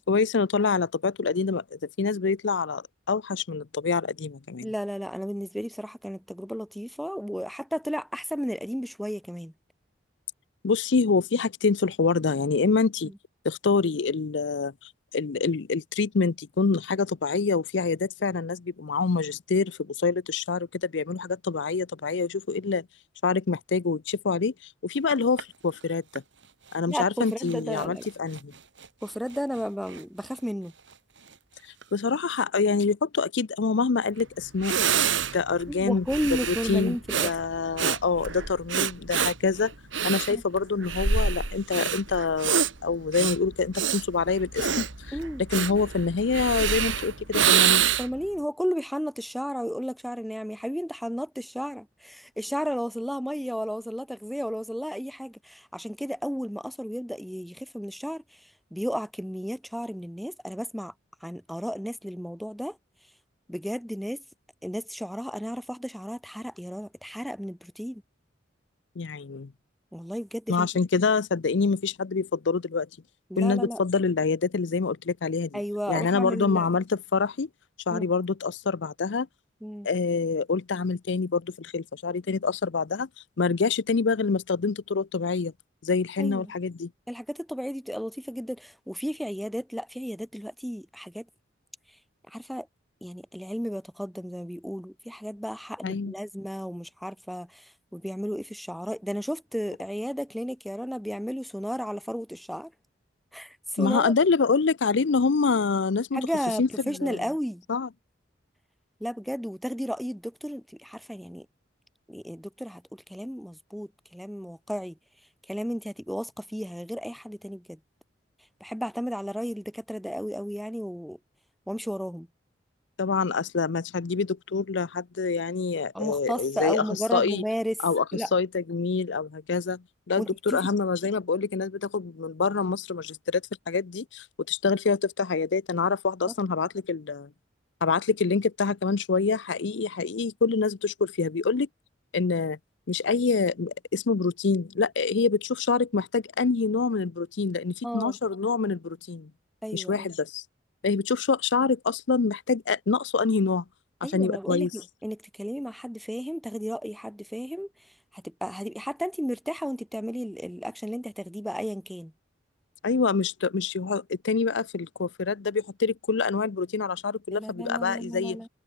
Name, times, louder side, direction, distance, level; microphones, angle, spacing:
voice 1, 0.1-4.7 10.6-13.1 13.4-22.9 23.2-24.5 24.8-26.2 26.7-28.5 31.9-34.8 35.3-36.1 36.3-39.7 40.0-44.9 45.4-47.8 69.0-69.5 70.5-72.9 73.4-75.6 75.9-77.5 77.9-79.3 79.8-83.1 83.4-85.5 85.8-86.9 95.8-96.1 103.8-106.3 106.6-107.2 107.7-107.9 123.0-126.8 127.1-127.4 127.8-128.0 128.3-133.4 133.7-137.3 137.8-141.7 142.1-142.6 142.9-149.3 149.7-150.4 150.8-153.6 154.0-154.7 162.8-168.4, left 4 dB, 70° left, 0.6 m, -26 dB
voice 2, 4.6-9.5 13.0-13.1 26.9-28.1 29.0-30.7 35.7-37.4 40.3-40.4 45.1-45.4 48.0-58.2 58.7-60.9 61.2-62.8 63.5-64.2 64.6-68.0 69.9-70.7 73.3-73.8 75.5-76.7 77.9-78.1 79.6-79.9 86.2-86.5 87.1-91.2 92.3-92.7 93.0-102.7 103.3-104.1 106.1-107.6 109.0-111.4 112.1-115.0 115.5-117.8 118.6-121.2 121.7-122.3 125.9-127.8 128.1-128.3 130.2-130.6 136.3-136.4 147.8-148.2 149.6-150.1 154.0-157.7 158.1-162.1 167.3-168.5, equal, ahead, 3.4 m, -33 dB
sound 1, 24.9-32.4, right 5 dB, 75° right, 5.5 m, -50 dB
Breathing, 34.2-34.3 34.6-48.3, right 7 dB, 90° right, 2.7 m, -26 dB
head